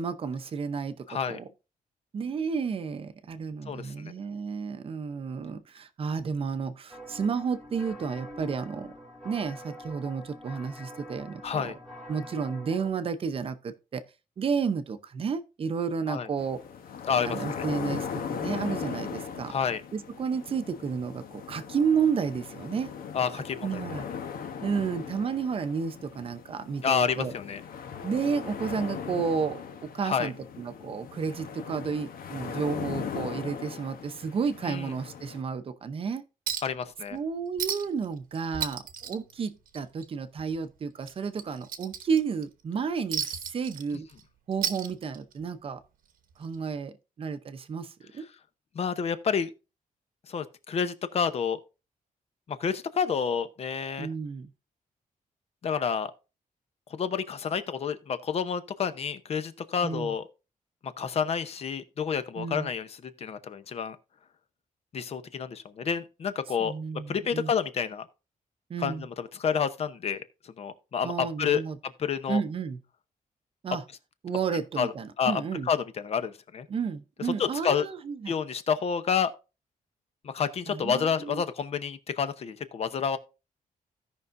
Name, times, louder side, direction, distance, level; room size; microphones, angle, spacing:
voice 1, 0.0-1.5 2.1-8.9 9.2-11.7 12.1-14.0 14.4-16.6 17.2-19.5 19.9-22.9 23.3-24.1 24.6-27.3 28.0-36.2 37.1-44.1 44.5-45.8 46.4-48.3 54.0-54.5 59.8-60.1 62.4-62.7 66.6-67.5 68.7-69.1 71.0-71.8 72.3-72.8 73.6-73.8 74.2-75.7 76.7-78.3 80.7-81.4, right 6 dB, 40° right, 0.6 m, -32 dB
voice 2, 1.1-1.4 3.7-4.1 11.4-11.8 16.1-16.3 17.1-17.6 19.5-19.8 23.1-23.8 26.8-27.6 30.0-30.3 34.7-34.9 36.6-37.2 48.7-49.5 50.3-51.6 52.5-54.1 55.6-56.1 56.9-60.2 60.8-64.0 64.9-66.7 67.1-68.0 68.8-71.6 72.0-72.4 74.8-74.9 75.2-76.7 77.2-77.9 78.3-79.3 80.2-83.2, left 7 dB, 45° left, 0.7 m, -29 dB
sound 1, 6.9-12.9, equal, 5° left, 1.5 m, -45 dB
sound 2, 16.4-35.4, left 7 dB, 80° left, 1.0 m, -38 dB
Chink clink, 36.5-36.8 37.1-37.2 37.6-38.1 38.4-40.1 40.4-40.6 41.0-42.4 43.1-44.2 44.5-45.4 46.5-46.6, right 8 dB, 75° right, 1.0 m, -34 dB
16.0 x 5.4 x 2.5 m
wide cardioid pair, 165°, 15 cm